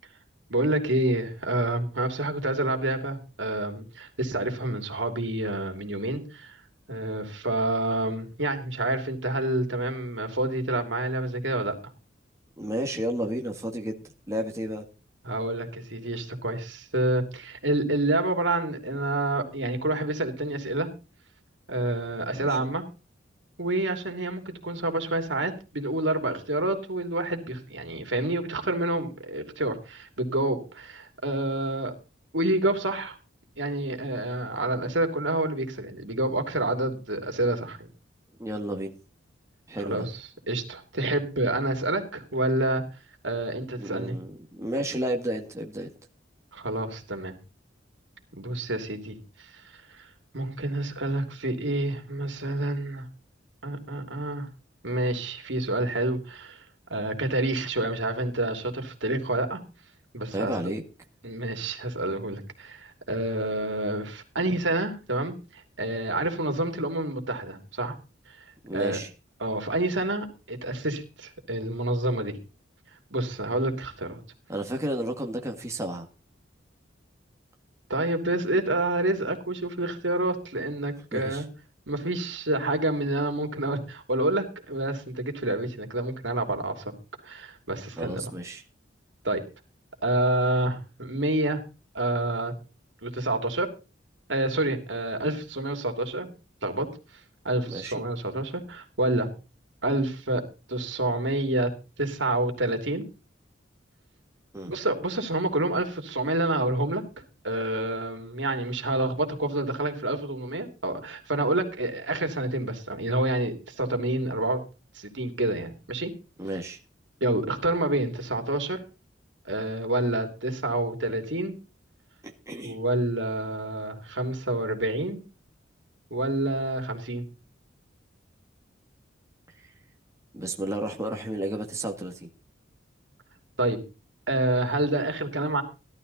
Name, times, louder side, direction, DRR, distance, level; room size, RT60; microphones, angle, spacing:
voice 1, 0.5-6.6 6.9-11.8 15.2-20.9 21.7-22.8 23.6-31.9 32.3-33.2 33.6-37.9 39.8-42.8 43.2-44.2 46.5-47.4 48.4-49.5 49.9-50.0 50.3-53.1 53.6-54.5 54.8-56.6 56.9-59.6 60.1-60.5 61.2-68.0 68.7-69.0 69.4-72.4 73.1-74.2 77.9-81.5 81.9-86.9 87.2-88.3 89.2-89.4 90.0-91.6 91.9-92.5 93.0-93.7 94.3-96.3 96.6-96.9 97.4-99.3 99.8-100.4 100.7-101.7 102.0-103.0 104.6-107.0 107.4-114.6 114.9-116.1 117.2-118.8 119.5-121.5 122.6-125.2 126.1-127.2 133.6-133.8 134.3-135.6, right 2 dB, 80° right, 5 dB, 3.1 m, -28 dB
voice 2, 12.6-14.9 22.3-22.7 38.4-39.0 39.7-40.1 43.8-45.9 60.3-60.8 68.6-69.1 74.5-76.1 81.1-81.4 88.0-88.6 97.7-98.0 104.5-104.7 116.4-116.8 122.2-122.8 130.3-132.3, right 1 dB, 15° right, 1 dB, 1.9 m, -32 dB
17.0 x 12.0 x 4.2 m, 0.32 s
head